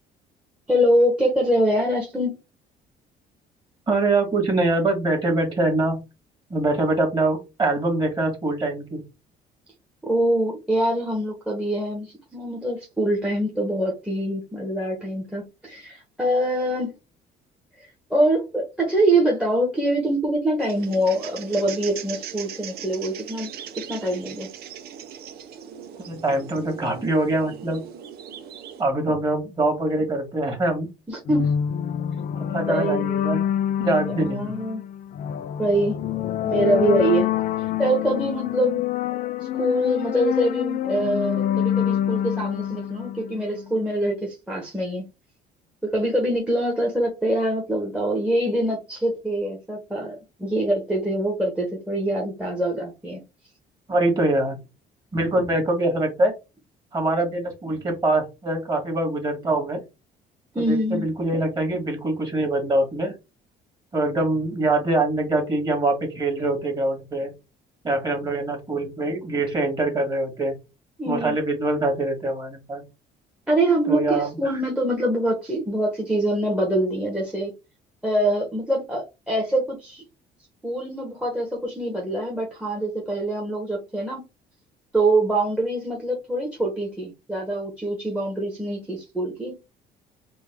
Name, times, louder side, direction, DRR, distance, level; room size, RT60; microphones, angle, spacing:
voice 1, 0.7-2.4 10.0-16.9 17.8-23.5 23.9-24.5 31.1-31.5 32.7-33.0 34.1-34.8 35.6-36.0 36.4-37.3 37.8-38.8 39.5-45.1 45.9-53.2 60.5-61.1 71.0-71.3 73.5-77.5 78.0-80.0 80.6-84.2 84.9-89.5, right 1 dB, 5° right, -2 dB, 1.4 m, -24 dB
voice 2, 3.9-6.0 6.5-9.0 26.0-27.8 28.8-30.9 32.4-33.4 33.8-34.5 53.9-54.6 55.1-56.3 56.9-59.8 60.6-63.1 63.9-67.3 67.8-70.5 71.1-72.8 73.9-74.3, right 2 dB, 25° right, 2 dB, 2.2 m, -24 dB
sound 1, 20.6-28.8, right 8 dB, 70° right, 0.8 m, -39 dB
sound 2, 31.3-43.8, left 10 dB, 50° left, 0.4 m, -26 dB
4.5 x 2.6 x 3.8 m, 0.26 s
cardioid pair, 110°, 17 cm